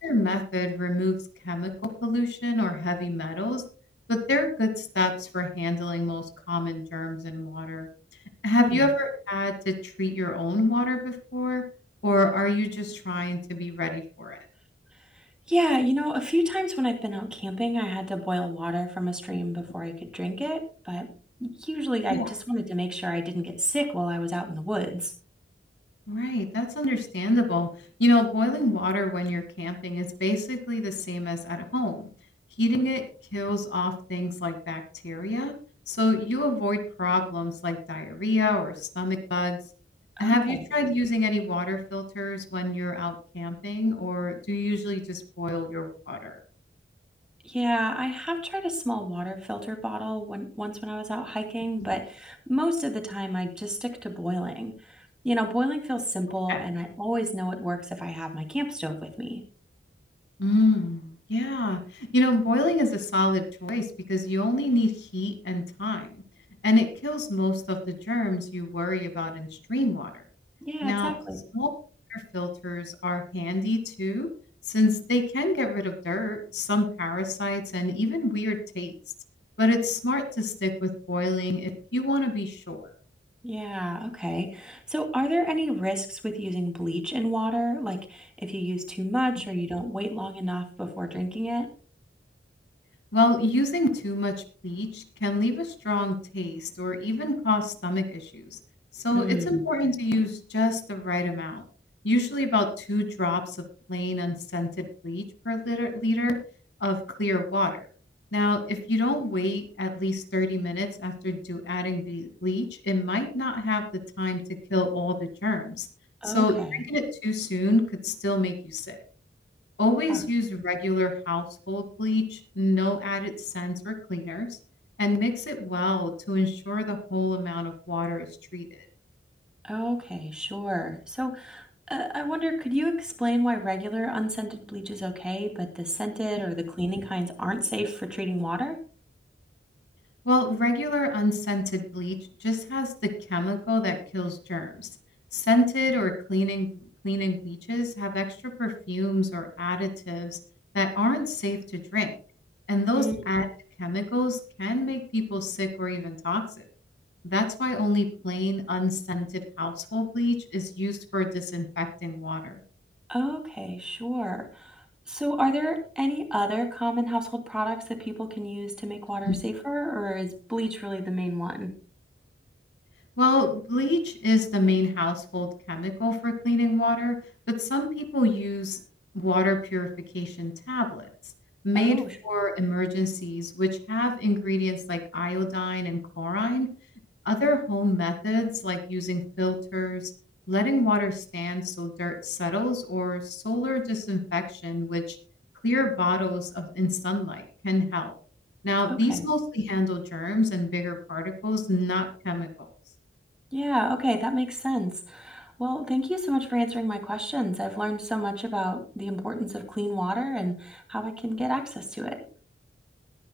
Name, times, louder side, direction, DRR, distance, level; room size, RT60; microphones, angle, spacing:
voice 1, 0.0-1.2 1.4-3.6 4.1-7.9 8.4-11.7 12.0-14.4 22.1-22.3 26.1-27.7 28.0-32.1 32.6-33.0 33.3-35.5 35.9-39.6 40.2-46.4 56.5-56.6 60.4-66.1 66.6-70.2 70.8-71.1 71.5-71.7 72.1-74.3 74.7-78.9 79.6-82.9 93.1-98.6 98.9-101.6 102.0-103.6 103.9-106.4 106.8-107.8 108.3-113.9 114.2-114.4 114.7-115.9 116.2-119.0 119.8-124.6 125.0-128.8 140.3-144.9 145.3-146.7 147.0-150.4 150.7-152.1 152.7-153.5 153.8-156.4 157.2-162.6 169.2-169.4 173.2-177.2 177.5-178.8 179.1-179.9 180.1-181.1 181.6-186.7 187.3-190.1 190.5-195.2 195.6-198.1 198.6-202.7, left 2 dB, 75° left, 8 dB, 2.0 m, -27 dB
voice 2, 15.5-21.1 21.4-25.1 40.2-40.7 47.4-59.4 70.6-71.4 83.4-91.7 99.1-99.6 116.2-116.8 120.1-120.2 129.6-138.8 153.0-153.2 163.1-171.7 181.7-182.1 198.9-199.3 203.5-212.2, equal, 5° right, 4 dB, 2.5 m, -29 dB
21.0 x 10.0 x 2.2 m, 0.39 s
head